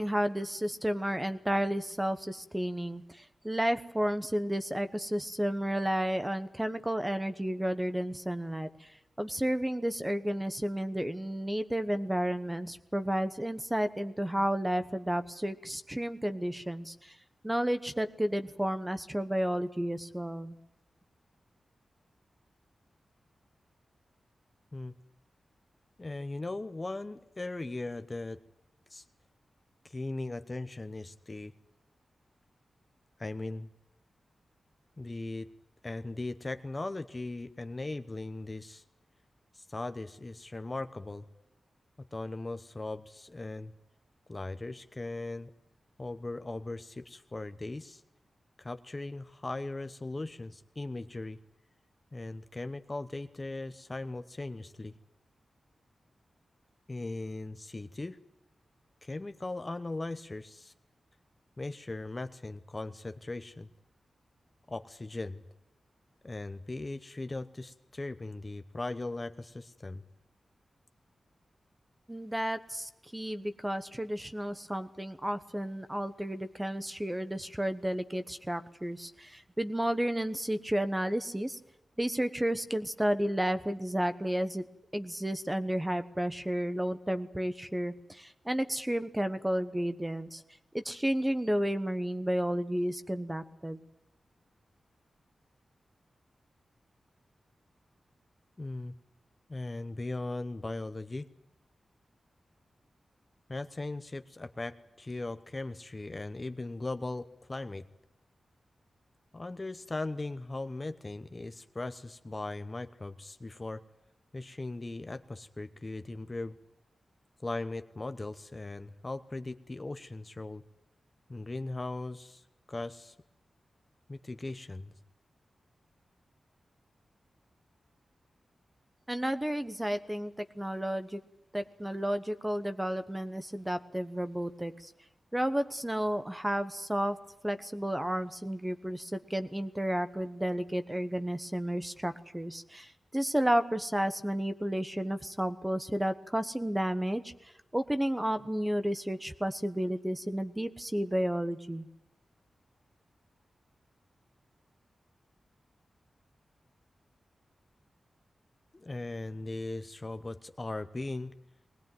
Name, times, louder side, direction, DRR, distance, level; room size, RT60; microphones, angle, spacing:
voice 1, 0.0-8.9 9.2-17.2 17.4-20.6 72.1-81.6 82.0-84.6 84.9-90.4 90.7-93.8 129.1-131.2 131.5-134.9 135.3-137.2 137.4-151.9, equal, 10° right, 10 dB, 1.1 m, -32 dB
voice 2, 26.0-28.4 28.9-29.0 29.8-31.5 33.2-33.7 35.0-35.5 35.8-38.8 39.5-41.2 42.1-43.7 44.3-45.5 46.0-48.0 48.6-51.4 52.1-54.9 56.9-58.2 59.0-60.7 61.6-63.7 64.7-65.4 66.2-70.0 98.6-98.9 99.5-101.3 103.5-107.8 109.3-113.8 114.3-116.6 117.4-120.6 121.3-122.4 122.7-123.1 124.1-124.9 158.7-161.3, left 2 dB, 25° left, 10 dB, 0.9 m, -38 dB
21.0 x 19.5 x 9.3 m, 0.88 s
wide cardioid pair, 125°, 0 cm